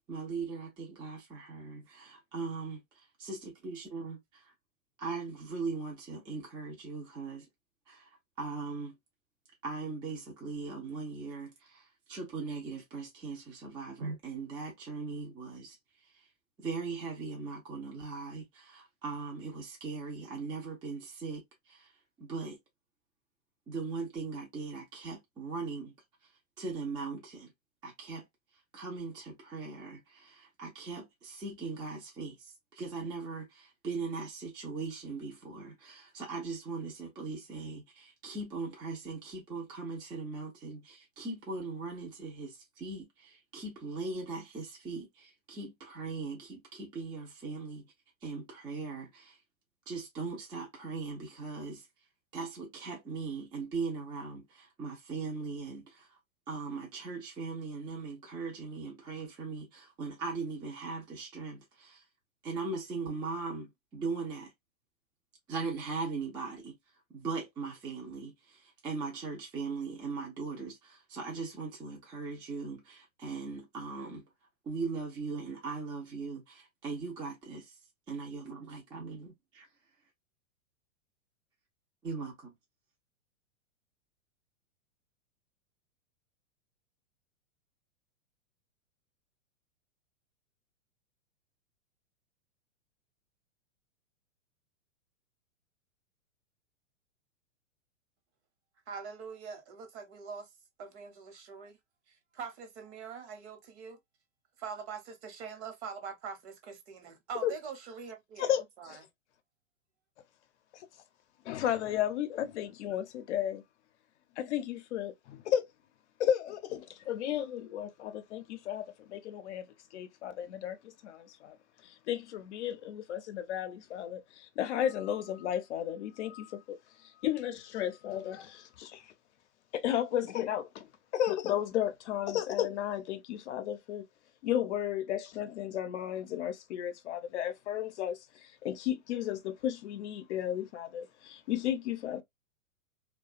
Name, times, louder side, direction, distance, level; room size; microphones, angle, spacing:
voice 1, 0.1-2.8 3.2-4.5 5.0-7.5 7.9-9.0 9.6-15.8 16.1-16.3 16.6-21.9 22.2-22.6 23.7-25.9 26.6-27.5 27.8-28.3 28.7-47.9 48.2-49.4 49.9-51.9 52.3-56.2 56.5-62.0 62.4-64.5 65.5-66.8 67.1-74.3 74.6-77.7 78.1-79.7 82.0-82.5, right 4 dB, 10° right, 0.4 m, -39 dB
voice 2, 98.9-100.5 100.8-101.8 102.3-104.0 104.6-109.0, right 6 dB, 55° right, 1.0 m, -43 dB
voice 3, 108.4-109.1 110.7-110.9 111.4-113.6 114.4-115.7 116.2-119.7 119.9-121.6 121.8-126.8 127.0-129.1 129.7-134.0 134.4-142.2, left 10 dB, 60° left, 0.6 m, -34 dB
2.3 x 2.3 x 2.3 m
hypercardioid pair, 125°, 40 cm